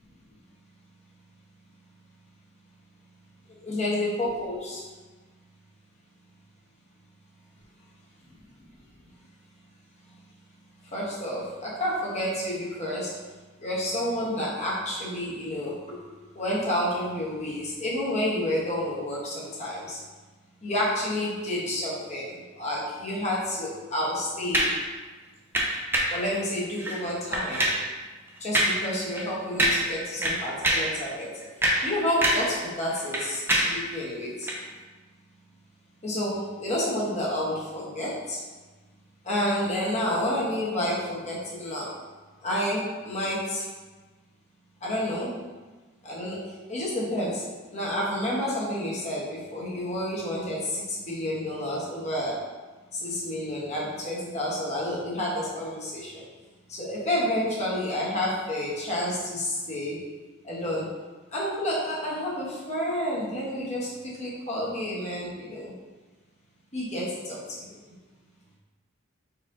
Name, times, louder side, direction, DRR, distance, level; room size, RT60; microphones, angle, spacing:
voice 1, 3.6-4.8 10.9-13.1 13.6-15.7 16.3-20.0 20.6-24.7 26.1-27.6 28.4-31.3 31.8-34.5 36.0-38.4 39.2-41.9 42.4-43.6 44.8-45.4 46.0-46.4 46.7-47.4 47.7-52.4 52.9-56.3 56.7-60.0 60.4-60.9 61.3-63.9 64.2-65.7 66.7-67.4, left 1 dB, 35° left, -6 dB, 1.1 m, -29 dB
sound 1, 24.5-24.8 25.5-26.2 26.8-27.0 27.3-27.9 28.5-28.8 29.1-29.3 29.6-30.0 30.2-31.0 31.4-32.6 32.8-33.8 34.4-34.6, right 1 dB, 10° right, 0.5 m, -25 dB
4.1 x 3.9 x 2.6 m, 1.3 s
head